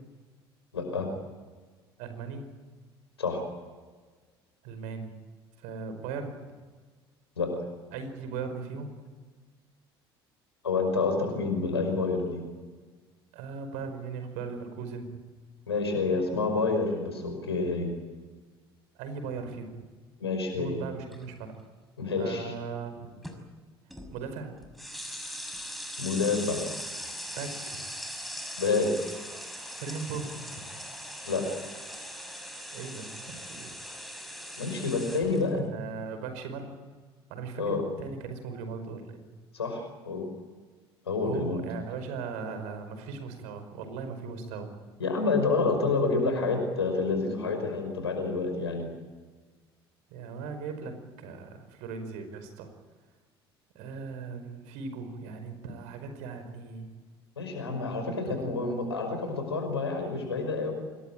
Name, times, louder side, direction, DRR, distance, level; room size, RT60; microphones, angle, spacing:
voice 1, 0.7-1.1 3.2-3.4 7.4-7.7 10.6-12.4 15.7-17.9 20.2-20.7 22.0-22.5 26.0-26.6 28.6-28.9 31.2-31.4 34.6-35.6 37.6-37.8 39.5-40.3 41.1-41.6 45.0-48.9 57.4-60.7, left 4 dB, 85° left, 5 dB, 5.6 m, -28 dB
voice 2, 2.0-2.5 4.6-5.1 5.6-6.4 7.9-8.9 13.3-15.2 18.9-19.7 20.5-21.3 22.1-23.1 24.1-24.5 27.4-27.8 29.8-30.6 32.7-33.7 35.5-36.7 37.3-39.3 41.2-44.7 50.1-52.7 53.7-56.9 58.2-58.4, right 5 dB, 65° right, 8 dB, 5.2 m, -38 dB
sound 1, 21.1-21.4 23.2-23.4 23.9-24.1 24.5-35.4, equal, ahead, 6.1 m, -40 dB
26.5 x 21.0 x 8.9 m, 1.4 s
figure-of-eight pair, 60°, 13 cm